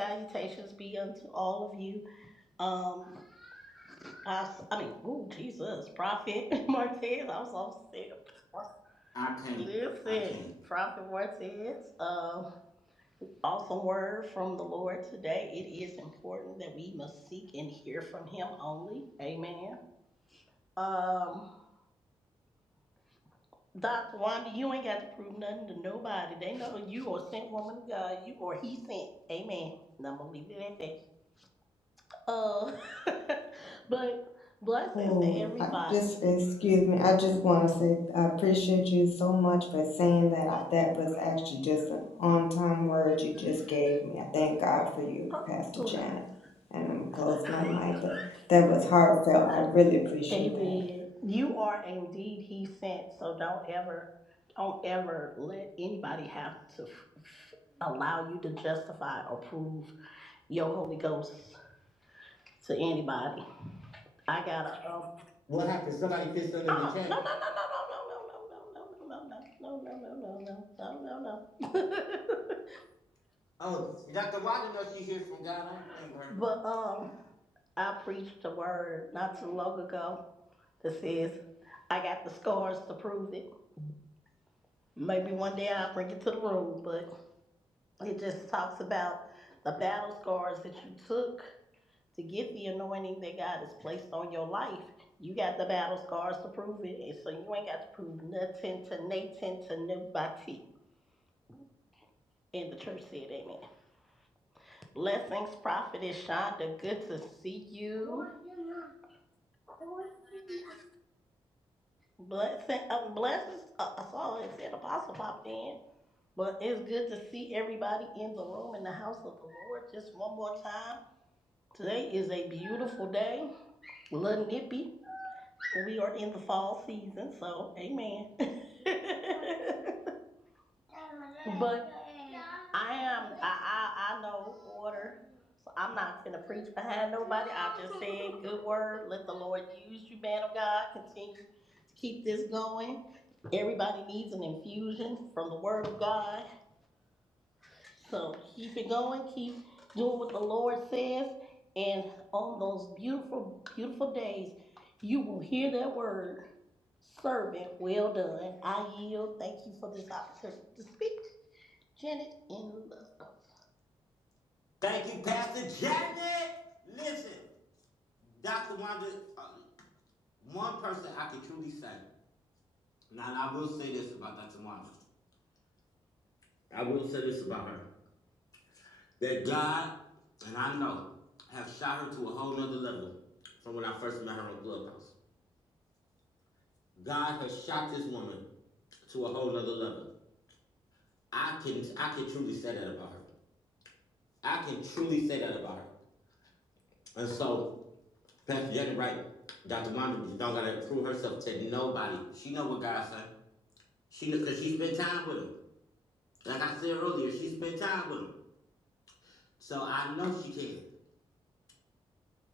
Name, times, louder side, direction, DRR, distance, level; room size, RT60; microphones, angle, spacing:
voice 1, 0.0-2.3 2.6-8.2 8.5-8.7 9.5-12.6 13.4-19.8 20.3-20.4 20.8-21.6 23.7-29.7 30.0-30.9 32.1-36.0 40.5-40.6 43.1-44.0 45.3-45.5 45.8-46.5 47.1-48.5 49.5-49.6 50.3-54.1 54.6-61.7 62.1-62.3 62.6-65.3 66.7-72.8 75.7-76.0 76.3-77.1 77.8-80.2 80.8-83.4 83.8-83.9 85.0-87.2 88.0-91.6 92.2-94.8 95.2-100.6 101.5-101.6 102.5-103.6 104.6-108.9 109.7-110.7 112.3-115.8 116.4-121.0 121.7-130.1 130.9-135.4 135.8-140.9 141.2-141.5 142.0-146.6 147.6-154.5 154.8-156.5 157.0-163.3, equal, ahead, 3 dB, 0.5 m, -37 dB
voice 2, 9.1-9.7 10.0-10.5 65.5-67.1 73.6-76.3 164.8-166.5 166.8-167.4 168.4-169.6 170.4-172.0 173.1-174.8 176.7-177.8 178.7-179.9 180.4-181.0 181.5-183.2 183.6-185.1 187.0-188.4 189.1-190.0 191.3-193.2 194.4-195.9 197.1-197.7 198.5-199.2 199.6-203.3 204.1-205.5 206.4-208.3 209.2-210.8, left 2 dB, 35° left, 1 dB, 1.4 m, -36 dB
voice 3, 34.9-46.1 46.7-48.1 48.5-50.7, left 3 dB, 85° left, 3 dB, 1.2 m, -27 dB
6.4 x 4.8 x 3.5 m, 0.80 s
wide cardioid pair, 175°, 10 cm